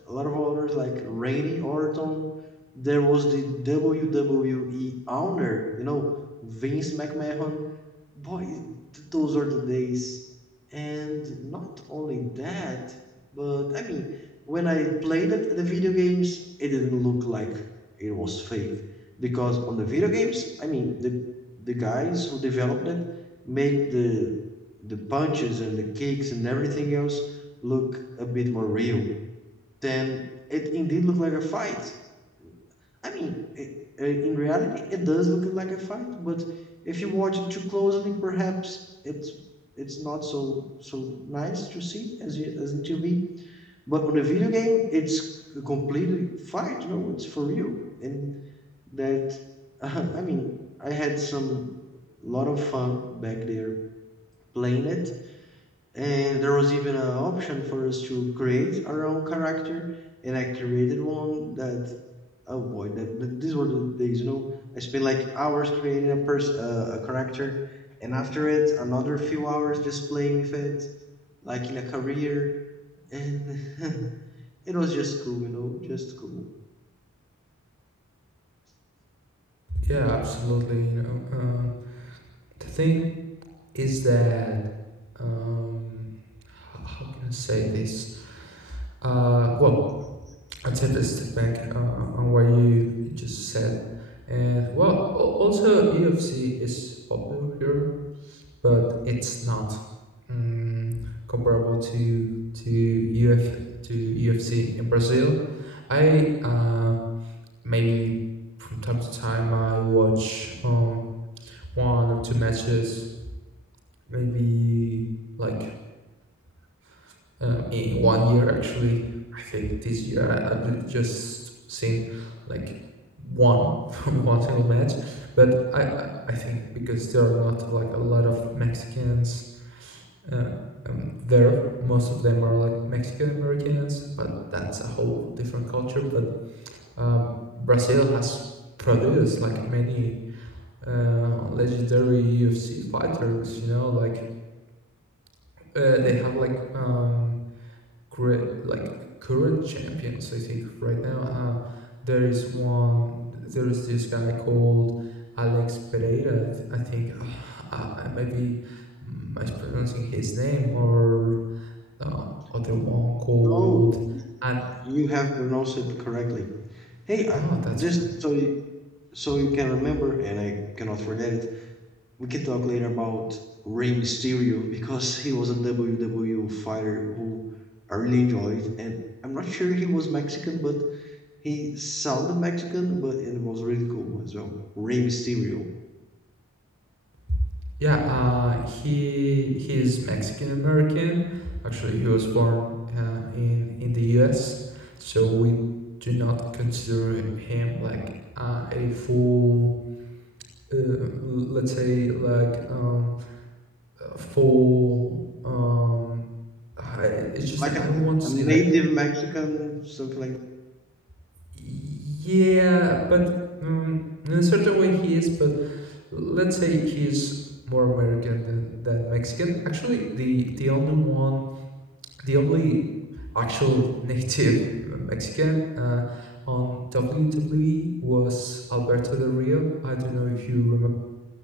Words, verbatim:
a lot of others like Randy Orton. There was the W W E owner, you know, Vince McMahon. Boy, th- those are the days. And not only that, but I mean, when I played it, the video games, it didn't look like it was fake. Because on the video games, I mean, the the guys who developed it make the the punches and the kicks and everything else look a bit more real. Then it indeed looked like a fight. I mean, it, uh, in reality, it does look like a fight, but if you watch it too closely, perhaps it's it's not so so nice to see as you, as in T V. But on the video game, it's a completely fight. You know, it's for real, and that I mean, I had some lot of fun back there playing it, and there was even an option for us to create our own character, and I created one that, oh boy, that, that these were the days, you know. I spent like hours creating a person, uh, a character, and after it, another few hours just playing with it, like in a career, and it was just cool, you know, just cool. Yeah, absolutely. You know, um, the thing is that um, h- how can I say this? Uh, well, I'll take a step back uh, on what you just said, and well, al- also U F C is popular here, but it's not mm, comparable to to U F to U F C in Brazil. I uh, maybe from time to time I watch um, one or two matches, maybe like uh, in one year actually. I think this year I, I've just seen like one one single match, but I I I think because there are not like a lot of Mexicans uh, um, there, most of them are like Mexican Americans, but that's a whole different culture. But um, Brazil has produced like many uh, legendary U F C fighters, you know, like uh, they have like um, great like current champions. I think right now uh, there is one. There is this guy called Alex Pereira. I think uh, I might be mispronouncing his name, or uh, other one called No, and you have pronounced it correctly. Hey, I, oh, that's just so you, so you can remember, and I cannot forget it. We can talk later about Rey Mysterio because he was a W W E fighter who I really enjoyed, and I'm not sure he was Mexican, but he sounded Mexican, but it was really cool as well. Rey Mysterio. yeah. Uh, he he is Mexican American. Actually, he was born uh, in in the U S, so we do not consider him like uh, a full, uh, let's say like um, a full. Um, I, it's just Like I don't a, want to a say like native Mexican, something like yeah, but um, in a certain way he is. But let's say he's more American than, than Mexican. Actually, the the only one, the only actual native Mexican uh, on W W E was Alberto Del Rio. I don't know if you remember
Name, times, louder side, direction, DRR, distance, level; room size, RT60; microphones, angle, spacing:
voice 1, 0.1-2.3 2.7-6.1 6.4-7.6 8.1-10.2 10.7-12.8 13.3-14.0 14.5-17.5 18.0-18.7 19.2-21.2 21.6-23.0 23.5-24.4 24.8-27.2 27.6-29.1 29.8-30.2 30.5-31.9 32.4-32.5 33.0-33.7 34.0-36.4 36.8-38.8 39.0-39.3 39.8-43.2 43.5-45.3 45.5-48.3 48.9-49.4 49.8-50.5 50.8-51.6 52.2-53.8 54.5-55.0 55.9-59.9 60.2-61.9 62.5-64.5 64.7-67.5 68.0-70.7 71.4-72.5 73.1-74.1 74.7-76.4 163.4-163.8 164.1-164.2 164.8-166.5 166.7-167.4 167.7-168.5 169.1-171.7 172.2-173.4 173.7-177.4 177.9-179.0 179.2-181.1 181.4-185.7 207.6-207.9 208.2-210.4, left 1 dB, ahead, 0 dB, 3.8 m, -26 dB
voice 2, 79.8-81.7 82.0-82.2 82.6-83.0 83.7-84.6 85.2-86.0 86.5-89.8 90.6-92.9 93.2-93.7 94.0-97.9 98.6-99.8 100.3-100.9 101.3-102.3 102.5-103.6 103.9-105.3 105.6-107.0 107.6-108.1 108.6-111.0 111.4-113.1 114.1-115.0 115.4-115.7 117.4-119.0 119.3-121.4 121.7-122.6 123.2-129.4 129.7-130.5 130.8-136.2 136.9-137.3 137.6-138.4 138.8-140.5 140.8-144.2 145.7-147.3 148.1-148.8 149.2-151.6 152.0-154.9 155.4-161.7 162.0-162.2 162.6-163.9 164.4-164.6 167.3-167.7 187.8-195.7 196.0-198.0 198.4-199.7 200.7-203.3 204.0-206.2 206.8-208.6 211.5-213.2 213.6-214.0 214.2-217.3 217.7-221.4 222.2-222.8 223.3-224.6 224.8-230.9, right 1 dB, 60° right, 4 dB, 6.7 m, -23 dB
30.0 x 13.0 x 9.9 m, 1.1 s
head